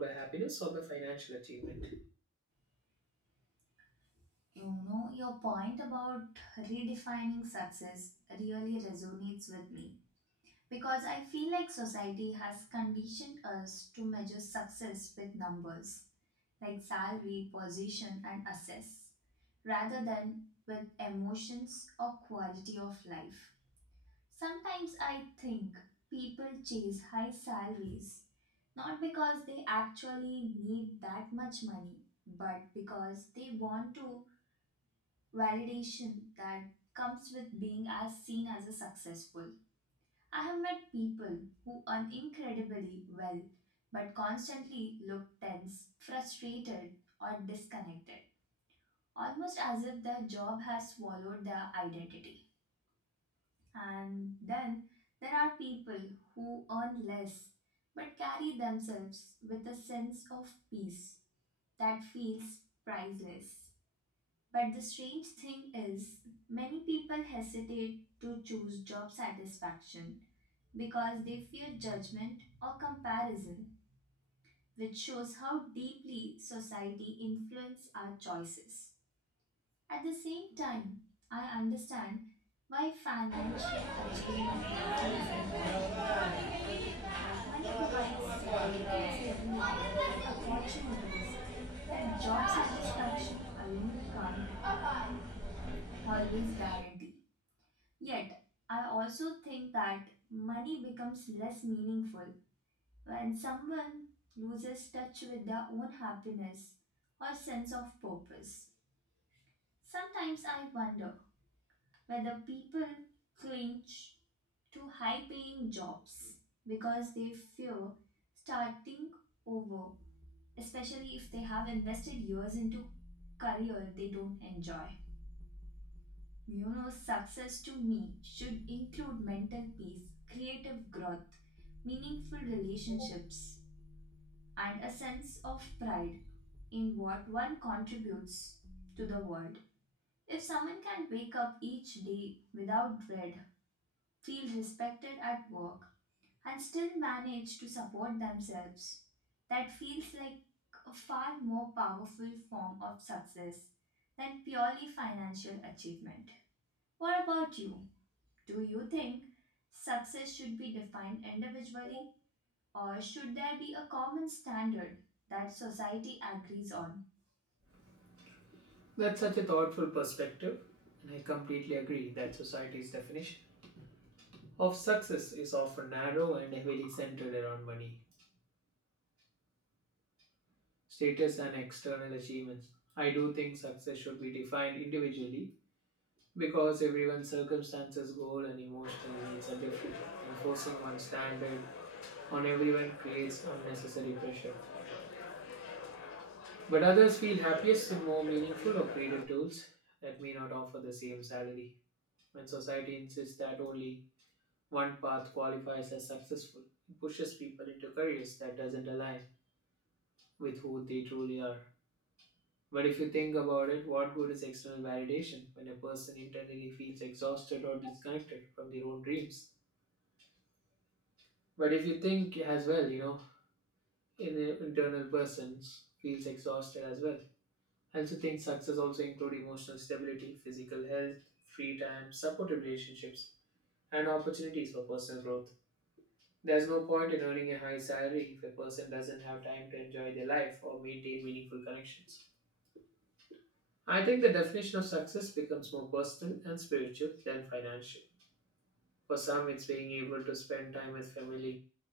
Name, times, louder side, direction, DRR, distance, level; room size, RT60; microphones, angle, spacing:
voice 1, 0.0-2.0 168.2-173.4 173.6-173.9 174.3-177.9 180.9-182.6 183.0-185.5 186.4-190.0 190.2-191.6 192.3-194.6 196.7-199.7 200.0-201.7 202.3-204.0 204.7-206.6 207.0-209.2 210.4-211.6 212.7-219.4 221.6-223.2 224.2-225.8 226.0-227.2 227.9-231.1 231.5-233.3 233.9-235.4 236.4-242.2 243.9-248.0 249.1-251.5, right 4 dB, 80° right, -3 dB, 1.7 m, -36 dB
voice 2, 4.6-8.0 8.3-9.9 10.7-16.0 16.6-18.9 19.6-20.3 20.7-23.5 24.4-25.7 26.1-28.1 28.8-32.0 32.3-34.2 35.3-36.7 36.9-39.5 40.3-43.4 43.9-45.7 46.0-46.9 47.2-48.2 49.2-52.4 53.7-54.8 55.2-57.4 58.0-61.1 61.8-62.5 62.9-63.5 64.5-66.1 66.5-67.9 68.2-70.1 70.7-72.3 72.6-73.7 74.8-78.8 79.9-81.0 81.3-82.2 82.7-86.1 87.2-91.3 91.9-94.5 96.0-97.1 98.0-98.3 98.7-100.0 100.3-102.3 103.1-104.0 104.4-106.6 107.2-108.6 109.9-111.1 112.1-113.0 113.4-114.1 114.7-116.3 116.7-117.9 118.5-119.1 119.5-119.9 120.6-122.8 123.4-124.9 126.5-130.0 130.3-131.2 131.8-133.5 134.6-136.2 136.7-138.5 139.0-139.6 140.3-143.4 144.2-145.7 146.4-148.9 149.5-150.3 150.8-153.6 154.2-156.4 157.0-157.8 158.5-159.2 159.8-162.0 162.7-164.9 165.3-167.0, equal, 55° right, -4 dB, 1.7 m, -40 dB
sound 1, 83.3-96.8, right 1 dB, 20° right, 1.1 m, -38 dB
sound 2, 119.8-139.2, left 1 dB, 40° right, 1.1 m, -53 dB
sound 3, 188.8-199.3, left 5 dB, 65° left, 0.5 m, -45 dB
4.7 x 2.8 x 3.4 m, 0.33 s
head